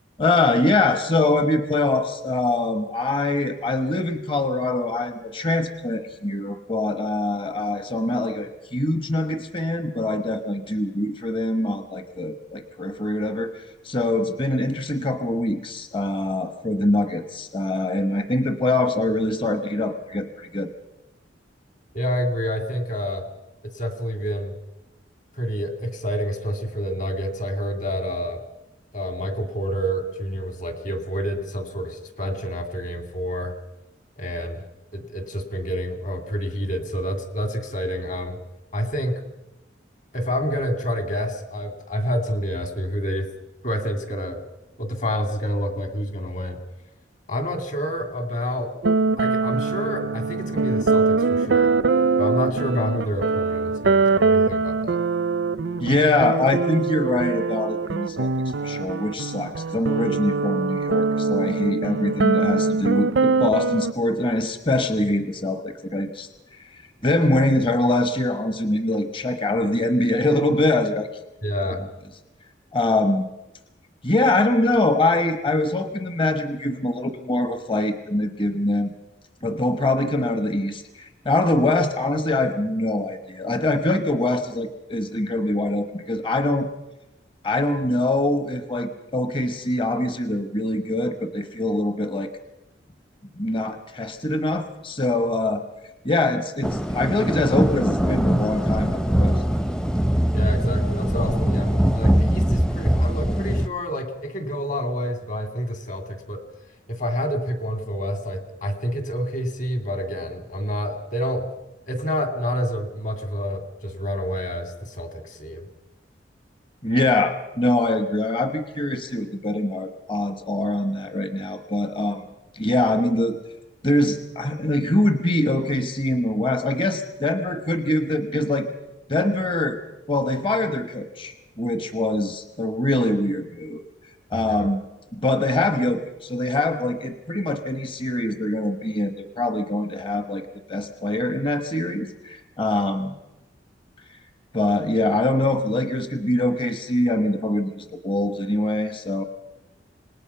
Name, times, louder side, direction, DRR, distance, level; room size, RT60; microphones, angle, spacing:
voice 1, 0.2-20.7 55.8-58.3 58.6-66.3 66.7-71.1 72.7-73.3 74.0-78.9 79.4-86.7 87.4-92.3 93.3-95.6 96.0-99.4 116.8-122.3 122.5-123.4 123.8-128.7 129.1-129.8 130.1-133.8 134.3-134.8 135.1-143.1 144.5-149.2, left 2 dB, 30° left, 8 dB, 1.2 m, -23 dB
voice 2, 21.9-23.2 23.7-24.5 25.3-28.4 28.9-33.5 34.2-34.7 34.9-38.4 38.7-39.2 40.1-43.3 43.6-44.4 44.8-46.6 47.3-48.7 49.2-51.7 52.2-55.0 71.4-71.8 100.3-106.4 106.9-111.5 111.9-115.6 134.3-134.7, equal, 45° left, 6 dB, 2.6 m, -28 dB
sound 1, 48.8-63.9, right 4 dB, 80° right, 0.6 m, -22 dB
sound 2, 96.6-103.7, equal, 5° left, 0.7 m, -21 dB
26.5 x 19.5 x 5.7 m, 0.98 s
head